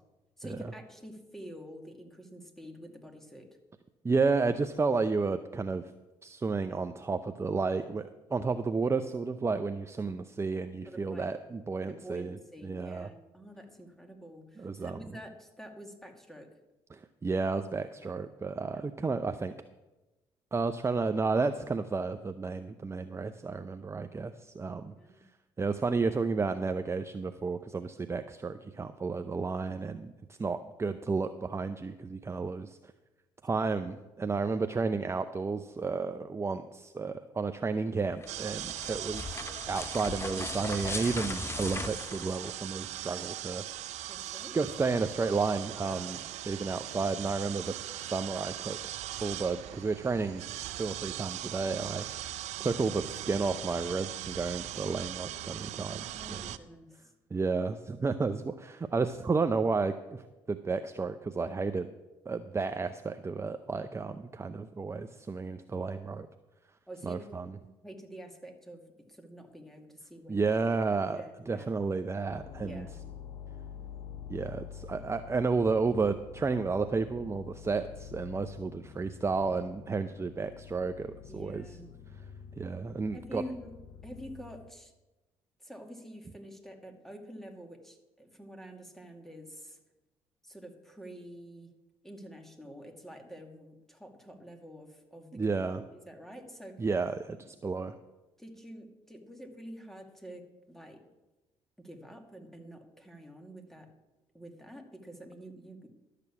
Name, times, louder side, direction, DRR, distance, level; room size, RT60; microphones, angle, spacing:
voice 1, 0.4-3.6 10.9-11.3 11.8-16.6 18.7-18.8 25.0-25.3 44.1-44.6 45.8-46.3 56.1-57.1 66.9-70.5 71.0-71.7 72.6-73.0 81.3-81.9 83.1-83.7 84.0-84.9 85.6-89.8 90.4-91.7 92.0-95.6 95.9-96.8 97.3-97.4 98.4-101.0 101.8-103.9 104.3-105.9, equal, 5° left, 3 dB, 2.3 m, -48 dB
voice 2, 4.0-5.8 6.2-12.4 12.6-13.1 14.6-15.0 16.9-19.5 20.5-24.9 25.6-30.1 30.4-32.9 33.4-46.2 46.5-48.8 49.2-50.4 50.8-56.4 57.3-60.2 60.5-61.9 62.3-66.3 67.0-67.5 70.3-72.9 74.3-81.6 82.6-83.4 95.3-95.8 96.8-97.9, right 4 dB, 20° right, 9 dB, 0.6 m, -32 dB
sound 1, 38.1-43.1, left 3 dB, 20° left, 0.8 m, -39 dB
sound 2, 38.3-56.6, right 13 dB, 70° right, 0.6 m, -40 dB
sound 3, 72.3-84.7, left 8 dB, 55° left, 0.9 m, -47 dB
12.0 x 6.7 x 7.2 m, 1.1 s
supercardioid pair, 65°, 12 cm